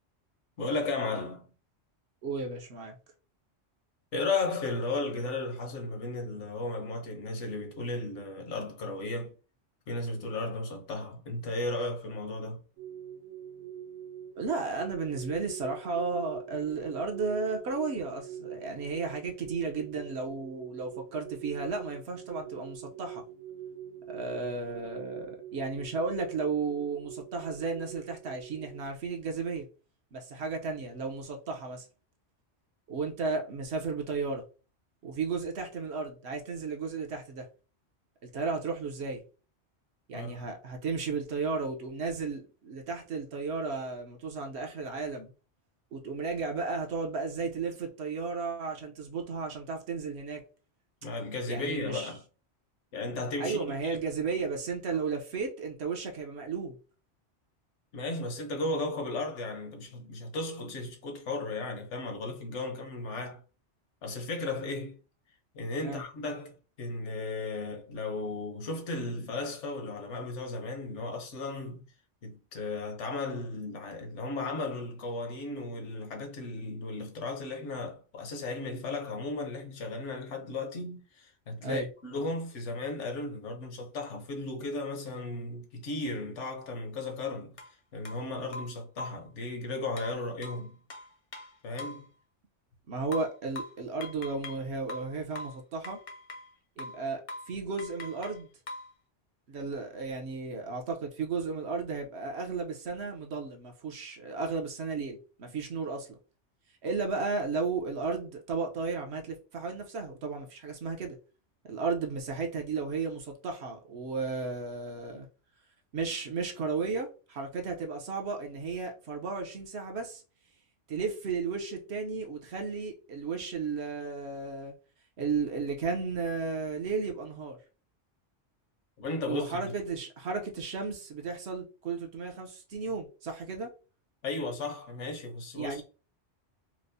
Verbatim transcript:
بقول لك إيه يا معلم؟ قول يا باشا معاك. ايه رأيك في اللي هو الجدال اللي حصل ما بين اللي هو مجموعة الناس اللي بتقول ال- الأرض كروية، في ناس بتقول الأرض مسطحة. انت ايه رأيك في الموضوع ده؟ لا انا بالنسبه لي الصراحه ال- الارض كرويه اصلا، يعني هي حاجات كتيره جدا لو لو فكرت فيها لا ما ينفعش طبعا تبقى مسطحه. آه يعني مش هقول لك لو مسطحه ازاي الناس اللي تحت عايشين، احنا عارفين الجاذبيه. بس حاجه تانية لو مسطحه مثلا وانت مسافر بطياره وفي جزء تحت من الارض عايز تنزل الجزء اللي تحت ده، الطياره هتروح له ازاي؟ يعني ه- اه. هتمشي بالطيارة وتقوم نازل لتحت الطيارة لما توصل عند آخر العالم، وتقوم راجع بقى هتقعد بقى ازاي تلف الطيارة عشان تظبطها عشان تعرف تنزل هناك؟ مع يعني الجاذبية مش. بقى. يعني انت ايوه ما هتمشي. هي الجاذبية، بس انت لو لفيت انت وشك هيبقى مقلوب. ماشي، بس انت جوه كوكب الأرض، يعني انت مش هت- مش هتسقط سقوط حر، يعني فاهم؟ هتغلق الجو نكمل معاه. بس الفكرة في ايه؟ ان انت اه. عندك ان لو شفت الفلاسفة والعلماء بتوع زمان، ان هو اصلا ات- اتعمل ع- اللي هم عملوا القوانين والحاجات ال- والاختراعات اللي احنا واساس علم الفلك عموما اللي احنا شغالين عليه لحد دلوقتي، هتلاقي ايوه. كلهم في زمان قالوا ان الارض مسطحة، فضلوا كده مثلا كتير بتاع اكتر من كذا قرن ان هم الارض مسطحة دي، رجعوا غيروا رأيهم. فاهم؟ ما هو ال الارض لو م- هي لو هي فيها مسطحة يبقى في جزء من الارض ده ال- يعني اعتقد في جزء من الارض هيبقى اغلب السنة مظلم، ما فيهوش اغلب السنة ليل، ما فيش نور اصلا. الا بقى لو الارض طبق طاير عماله تلف حوالين نفسها، وطبعا مفيش حاجه اسمها كده. الارض بمساحتها دي لو هي مسطحه ومش مش كرويه، حركتها هتبقى صعبه ان هي في اربعة وعشرين ساعه بس تلف للوش التاني وتخلي الوش ال- ال- اللي كان ليل يبقى نهار. وانت بص. وحركة الش- حركة الشمس بتحصل كل ثلاثمية وخمسة وستين يوم، صح كده؟ ايوه صح ماشي، بس بص. يعني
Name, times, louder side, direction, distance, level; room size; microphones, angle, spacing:
voice 1, 0.6-1.5 4.1-9.4 9.9-12.6 40.1-40.3 51.0-52.2 52.9-53.6 57.9-63.4 64.0-65.0 65.5-71.8 72.2-87.6 87.9-90.8 91.6-92.1 129.0-129.8 134.2-135.8, left 2 dB, 75° left, 1.1 m, -35 dB
voice 2, 2.2-3.0 14.4-23.2 24.1-29.7 30.1-31.9 32.9-34.5 35.0-37.5 38.2-39.2 40.1-45.3 45.9-50.4 51.5-52.1 53.4-56.8 65.8-66.0 81.6-81.9 92.9-96.0 96.8-97.2 97.5-98.5 99.5-106.2 106.8-111.2 111.7-115.3 115.9-120.2 120.9-124.7 125.2-127.6 129.3-133.7 135.6-135.8, right 4 dB, 65° right, 1.0 m, -34 dB
sound 1, 12.8-28.9, right 9 dB, 90° right, 1.0 m, -44 dB
sound 2, 87.6-87.7 88.0-88.2 88.5-89.3 90.0-92.1 93.1-94.6 94.9-96.5 96.8-97.0 97.3-97.5 97.8-98.9, left 2 dB, 45° left, 0.5 m, -42 dB
4.5 x 2.0 x 2.6 m
omnidirectional pair, 1.2 m